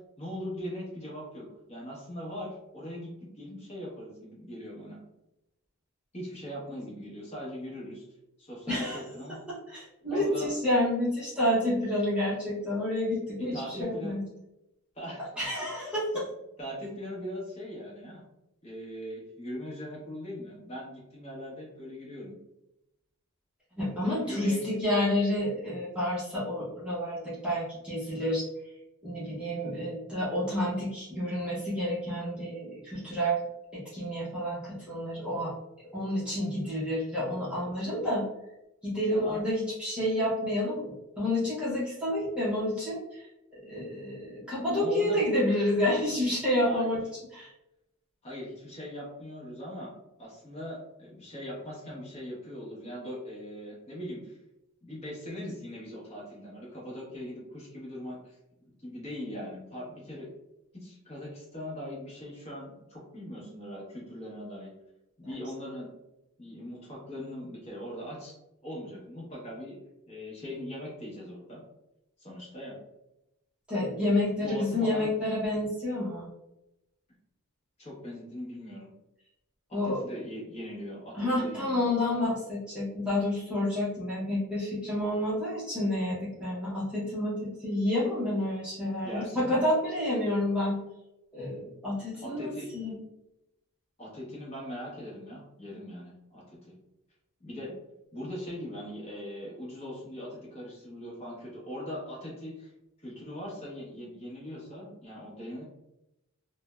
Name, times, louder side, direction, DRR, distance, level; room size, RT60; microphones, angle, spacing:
voice 1, 0.2-5.0 6.1-8.0 8.4-9.4 10.1-10.5 13.4-14.1 14.9-15.3 15.7-15.9 16.6-18.2 18.6-22.3 24.0-24.8 37.5-37.7 39.0-39.4 44.8-45.2 46.6-46.9 48.2-49.9 50.2-54.4 54.8-60.3 60.7-64.7 65.2-65.9 66.4-68.3 68.6-69.8 70.1-71.6 72.2-72.8 74.4-75.4 77.8-78.9 79.7-81.9 89.0-89.6 92.2-92.7 94.0-96.7 97.4-97.7 98.1-102.7 103.0-105.6, equal, 30° left, -4 dB, 0.9 m, -40 dB
voice 2, 8.7-9.0 9.5-14.2 15.4-16.2 23.8-28.4 29.0-33.4 33.7-35.5 35.9-38.3 38.8-43.3 43.6-47.0 47.3-47.5 73.7-76.3 79.7-80.0 81.1-90.8 91.3-92.9, left 1 dB, 5° right, -9 dB, 0.6 m, -29 dB
3.2 x 2.0 x 2.2 m, 0.91 s
head